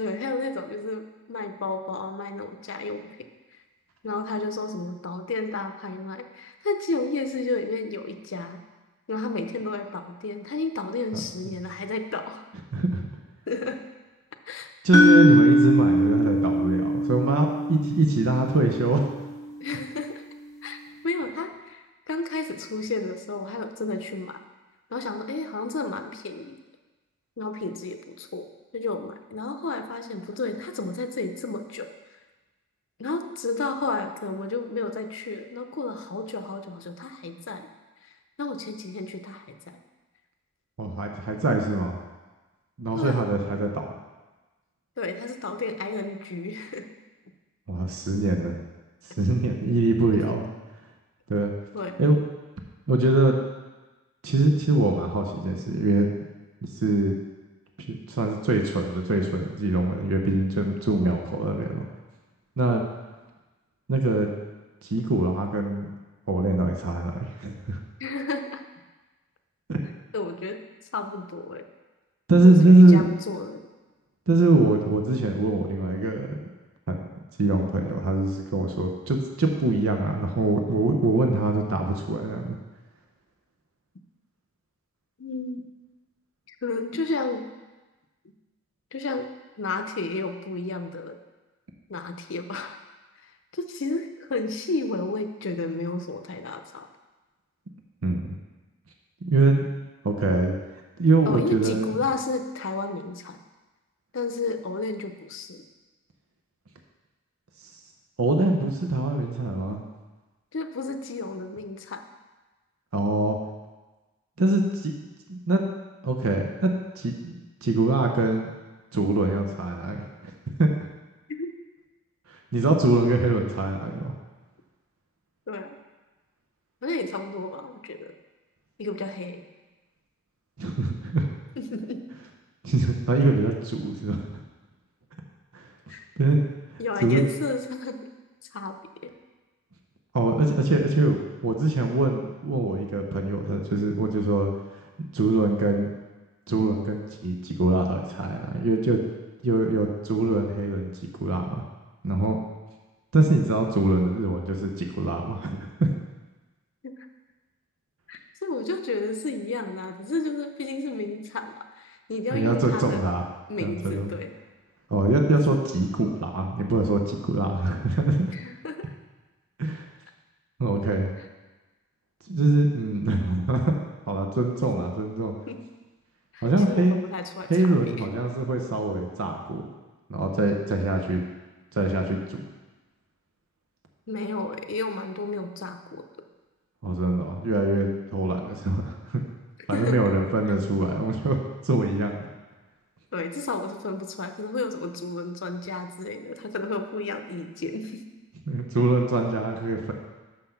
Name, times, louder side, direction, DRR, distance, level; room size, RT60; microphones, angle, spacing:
voice 1, 0.0-3.2 4.0-8.6 9.1-12.4 13.5-13.8 14.5-14.7 19.6-20.2 20.6-20.8 21.0-24.4 24.9-26.6 27.4-28.5 28.7-31.9 33.0-37.7 38.4-39.8 42.9-43.3 45.0-46.9 50.1-50.4 51.7-52.0 62.7-63.0 68.0-68.6 70.1-70.6 70.9-71.7 72.4-73.6 77.5-77.6 85.2-85.6 86.6-87.4 88.9-89.3 89.6-91.2 91.9-92.8 93.5-96.9 101.3-103.4 104.1-105.6 110.5-112.0 121.3-121.5 125.5-125.8 126.8-128.1 128.8-129.4 131.6-132.0 135.9-136.1 136.8-138.0 138.5-139.1 156.8-156.9 158.1-163.1 163.5-164.3 165.3-165.6 168.3-168.9 174.5-174.7 175.5-175.6 176.3-178.1 184.1-186.1 189.7-190.0 193.1-198.0, left 3 dB, 65° left, 8 dB, 0.6 m, -32 dB
voice 2, 12.7-13.2 14.8-19.1 40.8-41.9 42.8-43.9 47.7-48.6 49.2-50.4 51.3-51.5 52.0-52.2 52.9-53.4 54.2-56.1 56.6-57.1 57.9-61.8 62.6-62.8 63.9-64.3 64.8-65.9 66.3-67.8 69.7-69.8 72.3-73.0 74.3-76.5 76.9-77.0 77.4-82.5 98.0-98.4 99.2-99.6 100.0-100.6 101.0-101.9 108.2-109.8 112.9-113.4 114.4-115.0 115.3-115.7 116.0-117.4 117.6-118.5 118.9-120.0 120.6-120.7 122.3-124.1 130.6-131.3 132.6-134.3 135.5-135.7 136.2-136.4 137.0-137.2 140.1-144.5 145.1-145.9 146.5-149.0 149.4-151.6 152.0-152.4 153.1-155.9 162.3-163.2 163.6-164.1 164.9-168.4 169.6-169.8 170.6-171.1 172.3-173.7 174.1-175.3 176.4-176.9 177.5-179.6 180.1-181.2 181.7-182.4 186.8-189.2 189.7-191.4 191.6-192.3 198.5-199.9, right 2 dB, 85° right, 3 dB, 0.7 m, -23 dB
sound 1, 14.9-19.0, equal, 15° left, 0.4 m, -20 dB
6.6 x 5.7 x 5.7 m, 1.2 s
head